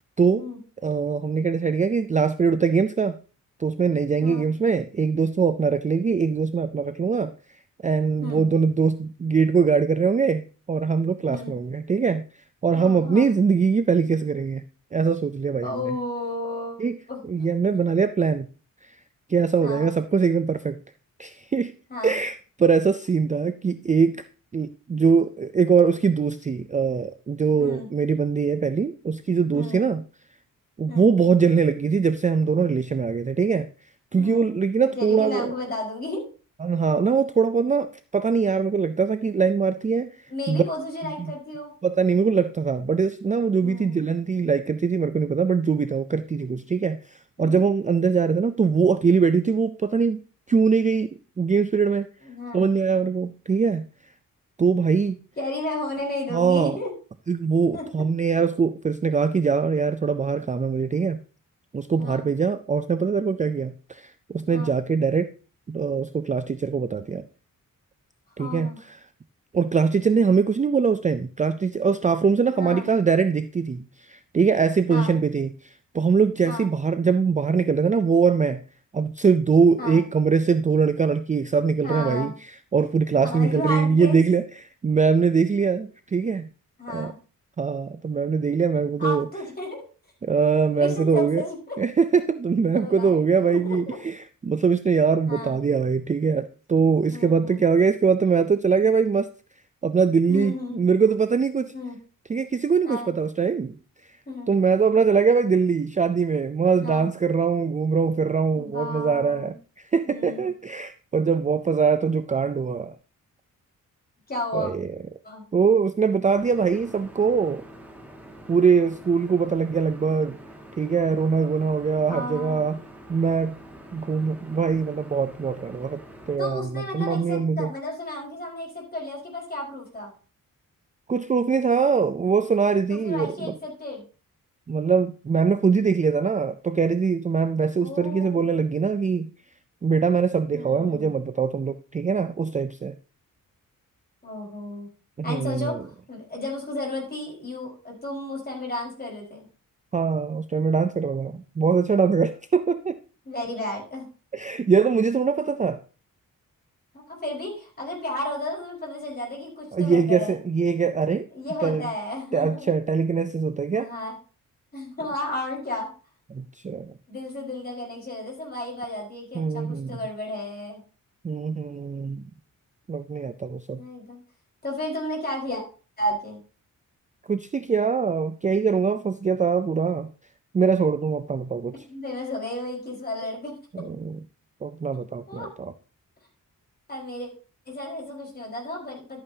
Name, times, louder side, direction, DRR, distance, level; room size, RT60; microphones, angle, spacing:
voice 1, 0.8-3.2 3.6-7.3 7.8-12.2 12.6-14.6 14.9-15.8 16.8-17.0 17.2-18.5 18.8-19.0 19.3-20.8 21.2-21.7 22.0-24.2 24.5-30.0 30.8-33.7 34.1-35.5 36.6-40.2 40.5-40.6 41.8-50.2 50.5-51.1 51.4-52.1 52.5-53.8 54.6-55.2 56.3-56.8 57.3-61.2 61.7-65.3 65.7-67.2 68.4-69.0 69.5-78.6 78.9-82.3 82.7-86.5 86.9-87.1 87.6-89.3 90.2-91.5 91.8-99.3 99.8-101.7 102.3-103.7 104.5-109.5 109.9-112.9 114.5-114.9 115.5-117.6 118.5-120.4 120.8-122.8 123.1-123.6 123.9-126.0 126.3-127.7 131.1-133.5 134.7-139.3 139.8-142.9 145.2-145.8 149.9-153.0 154.3-155.8 159.7-161.3 161.6-161.9 162.3-163.9 166.3-166.9 169.3-169.9 171.2-172.2 172.9-173.8 177.3-180.1 180.5-181.7 183.9-184.2 184.6-185.7, right 5 dB, 25° right, 11 dB, 0.4 m, -22 dB
voice 2, 11.3-11.6 12.7-13.3 15.6-16.8 17.1-17.2 19.6-19.9 21.9-22.2 27.6-27.9 29.5-29.9 30.9-31.1 34.2-34.6 34.8-36.2 40.3-41.7 43.6-44.0 46.4-46.6 47.4-47.7 52.2-52.7 55.4-56.9 57.7-57.8 62.0-62.3 64.5-64.7 68.4-68.8 72.6-72.9 74.9-75.1 76.5-76.7 79.8-80.0 81.8-82.3 83.2-84.2 86.8-87.1 89.0-89.8 90.7-91.8 92.7-94.0 95.3-95.6 97.1-97.6 100.3-100.8 101.7-102.0 102.8-103.1 104.3-104.5 106.8-107.1 108.6-109.5 110.0-110.5 114.3-114.7 115.2-115.4 122.1-122.6 126.4-130.1 132.9-134.0 137.8-138.5 140.5-141.1 144.2-144.9 145.2-149.5 153.2-154.1 157.1-160.4 161.3-162.7 163.7-164.2 164.7-165.9 167.1-170.8 173.8-174.2 174.6-175.6 176.0-176.4 181.9-183.5 185.3-185.5 186.9-187.3 187.7-189.2, left 1 dB, 25° left, -2 dB, 4.6 m, -33 dB
sound 1, 116.4-126.4, right 1 dB, 5° right, 2.0 m, -46 dB
12.5 x 8.7 x 2.8 m, 0.37 s
wide cardioid pair, 110°, 34 cm